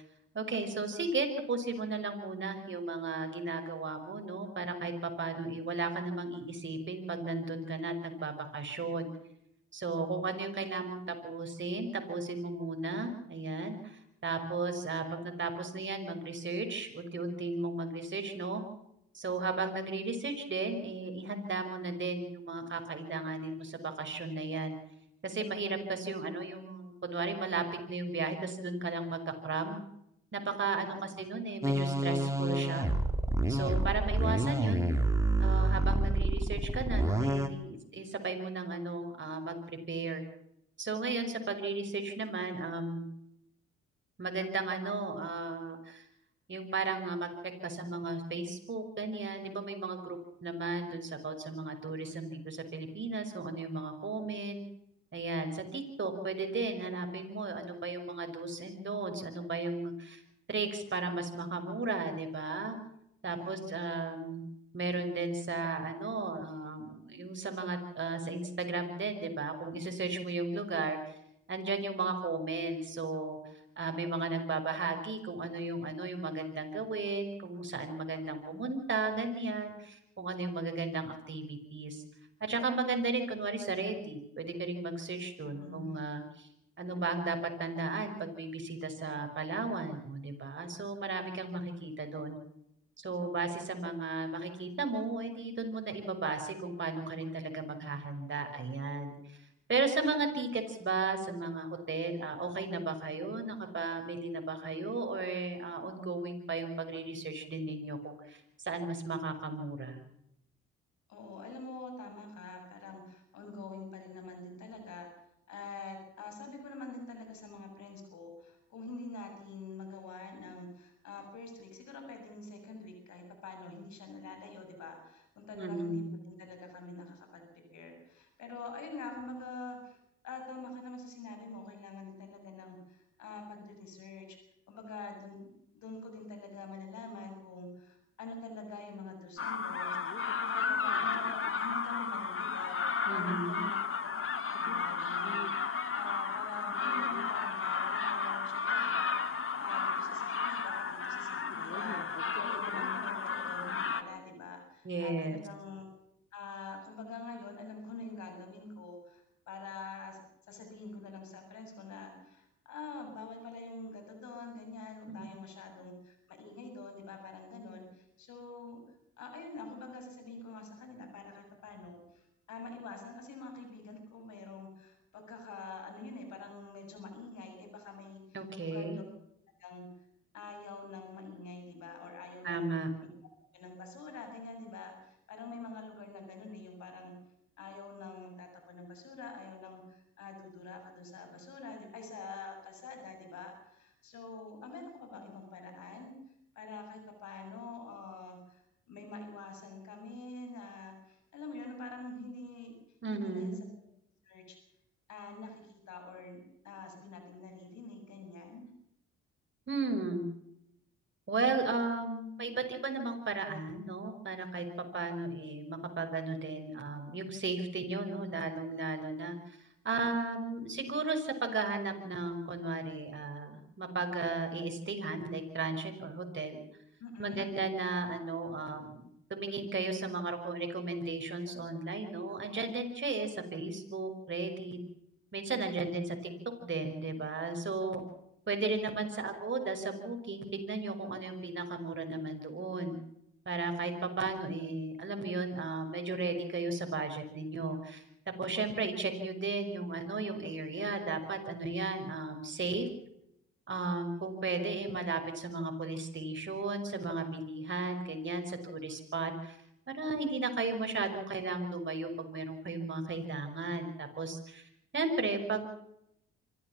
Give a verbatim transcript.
Okay, so sige tapusin mo na lang muna yung mga ginagawa mo 'no, para kahit papaano, eh, wala ka namang iisipin 'pag nandun ka na at nagbabakasyon. So, kung ano yung kailangan mong tapusin, tapusin mo muna, ayan. Tapos, ah, 'pag natapos na 'yan mag-research, unti-untiin mong mag-research 'no. So, habang nagre-research din, eh, ihanda mo na din yung mga kakailanganin mo sa bakasyon na 'yan. Kasi mahirap kasi yung ano, yung kunwari malapit na yung biyahe ta's dun ka lang magka-cram. Napaka-ano kasi nun, eh, medyo stressful siya. So, para maiwasan yun, ah, habang nagre-research ka na 'no, eh, isabay mo ng ano, ah, mag-prepare. So, ngayon sa pagre-research naman, um, magandang ano, ah, yung parang, ah, mag-check ka sa mga Facebook, ganyan. 'Di ba may mga group naman dun sa about sa mga tourism dito sa Pilipinas, kung ano yung mga comment, ayan. Sa TikTok puwede din hanapin mo ano ba yung mga do's and don'ts, ano ba yung tricks para mas makamura, 'di ba? Tapos, um, meron din sa ano, um, yung sa mga, ah, sa Instagram din, 'di ba? Kung ise-search mo yung lugar, andiyan yung mga comments. So, ah, may mga nagbabahagi kung ano yung ano, yung magandang gawin, kung saan magandang pumunta, ganyan. Kung ano yung magagandang activities. At saka maganda rin kunwari sa Reddit, puwede ka ring mag-search dun kung, ah, ano ba ang dapat tandaan 'pag may bisita sa Palawan, oh, 'di ba? So, marami kang makikita dun. So, base sa mga makikita mo, eh, di dun mo na ibabase kung paano ka rin talaga maghahanda, ayan. Pero sa mga tickets ba sa mga hotel, ah, okey na ba kayo? Nakapamili na ba kayo or, ah, ongoing pa yung pagre-research din ninyo kung saan mas makakamura? Oo, alam mo tama ka, parang ongoing pa rin naman din talaga at, ah, sabi ko naman din talaga sa mga friends ko, kung hindi natin magawa ng, ah, first week siguro puwedeng second week kahit papaano hindi siya nalalayo, 'di ba? Kung talagang hindi pa Mm. din talaga kami nakakapag-prepare. Pero ayun nga, kumbaga, ah, tama ka naman sa sinabi mo kailangan din talaga ng, ah, pagre-research. Kumbaga dun dun ko din talaga malalaman kung ano talaga yung mga do's and don'ts at kahit papaano kahit hindi kami magbigay or hindi kami Mhm. makakapag-itinerary, ah, para meron din kaming maalala siyempre, ah, dito sa city bakit dito sa city nila, hindi naman naman talaga hindi pala, 'di ba? At Yes. talagang, ah, kumbaga ngayon alam ko na yung gagawin ko para sa sasabihin ko na lang sa friends ko na, ah, bawal pala yung ganito do'n, ganyan, huwag tayong masyadong maingay do'n, 'di ba, parang gano'n. So, ah, ayun lang kumbaga sasabihin ko nga sa kanila para kahit papaano, ah, maiwasan kasi yung mga kaibigan ko merong pagkaka-ano yun, eh, parang medyo maingay, eh, baka may lugar daw Okey. talagang ayaw ng maingay, 'di ba, or ayaw ng Tama. magtatapon ng basura, ganyan, 'di ba? Parang may mga lugar na gano'n, eh, yung parang ayaw ng magtatapon ng basura, ayaw ng, ah, dudura ka do'n sa basura, di ay sa kalsada, 'di ba? So, ah, meron ka pa bang ibang paraan para kahit papaano, ah, may maiwasan kami na alam mo 'yun, parang hindi hindi dahil sa Mhm. search, ah, nakikita or, ah, sabihin nating naririnig, ganyan? Hmm. Well, um, may iba't iba namang paraan 'no, para kahit papaano, eh, makapag-ano din, um, yung safety niyo 'no, lalong-lalo na. Um, siguro sa paghahanap ng kunwari, ah, mapag, ah, i-stayhan like transient or hotel, Mm. maganda na ano, um, tumingin kayo sa mga reco recommendations online 'no. Andiyan din siya, eh, sa Facebook, Reddit, minsan nandiyan din sa TikTok din, 'di ba? So, puwede rin naman sa Agoda, sa Booking, tignan niyo kung ano yung pinakamura naman doon. Para kahit papaano, eh, alam mo yun, ah, medyo ready kayo sa budget ninyo. Tapos siyempre i-check niyo din yung ano, yung area dapat ano yan, um, safe. Um, kung puwede, eh, malapit sa mga police station, sa mga bilihan, ganyan, sa tourist spot, para hindi na kayo masyadong kailangang lumayo 'pag meron kayong mga kailangan. Tapos siyempre 'pag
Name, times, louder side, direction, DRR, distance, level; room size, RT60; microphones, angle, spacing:
voice 1, 0.3-9.1 9.7-18.6 19.1-24.7 25.2-29.8 30.3-32.9 33.5-34.9 35.4-40.2 40.8-43.1 44.2-46.0 46.5-47.3 47.6-54.6 55.1-60.2 60.5-62.8 63.2-64.4 64.7-71.2 71.5-73.4 73.8-82.0 82.4-86.5 86.8-92.4 93.0-99.4 99.7-110.0 125.5-126.1 143.1-143.6 154.8-155.4 165.1-165.3 178.3-179.0 182.4-182.9 203.0-203.6 209.7-210.3 211.3-214.7 214.9-219.6 219.8-226.6 227.2-234.8 235.3-236.3 236.6-238.0 238.5-243.0 243.5-248.0 248.4-252.9 253.7-259.6 259.9-265.7, right 3 dB, 40° right, 5 dB, 5.4 m, -35 dB
voice 2, 30.8-31.2 63.3-63.8 85.4-86.0 111.1-115.1 115.5-130.0 130.2-134.4 134.7-135.5 135.8-144.1 144.5-155.9 156.3-160.2 160.5-168.8 169.2-178.9 179.6-179.9 180.3-182.7 183.5-187.1 187.6-196.1 196.6-202.7 203.1-203.5 204.2-204.6 205.1-208.7 227.0-227.5 235.5-236.1, left 4 dB, 75° left, 5 dB, 7.4 m, -46 dB
sound 1, 31.6-37.5, right 1 dB, 10° right, 2.7 m, -28 dB
sound 2, 139.4-154.0, left 6 dB, 45° left, 2.1 m, -33 dB
25.0 x 14.5 x 7.3 m, 0.77 s
supercardioid pair, 55°, 29 cm